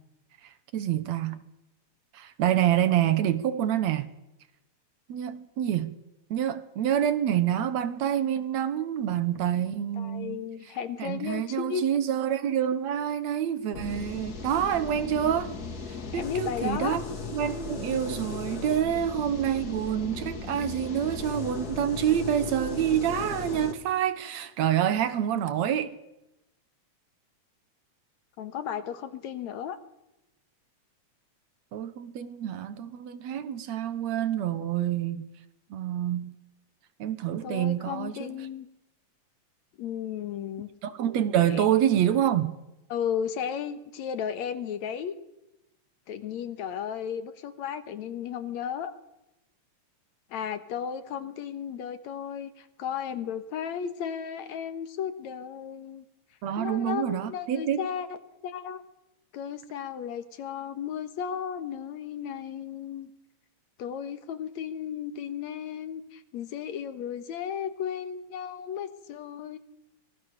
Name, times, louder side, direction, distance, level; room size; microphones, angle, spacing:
voice 1, 0.7-1.4 2.1-4.1 5.1-6.0 6.3-10.5 11.0-15.6 16.1-17.0 17.3-25.9 31.7-35.3 35.7-36.3 37.0-38.4 40.8-42.6 56.4-57.9, right 10 dB, 70° right, 2.4 m, -27 dB
voice 2, 9.8-11.8 16.2-17.0 28.4-29.8 37.4-38.7 39.8-40.7 41.5-41.7 42.9-45.1 46.1-48.9 50.3-56.0 56.6-58.1 58.4-58.8 59.3-63.1 63.8-69.6, left 8 dB, 75° left, 2.6 m, -34 dB
sound 1, 13.7-23.7, left 3 dB, 35° left, 2.1 m, -37 dB
24.5 x 19.0 x 6.7 m
omnidirectional pair, 3.3 m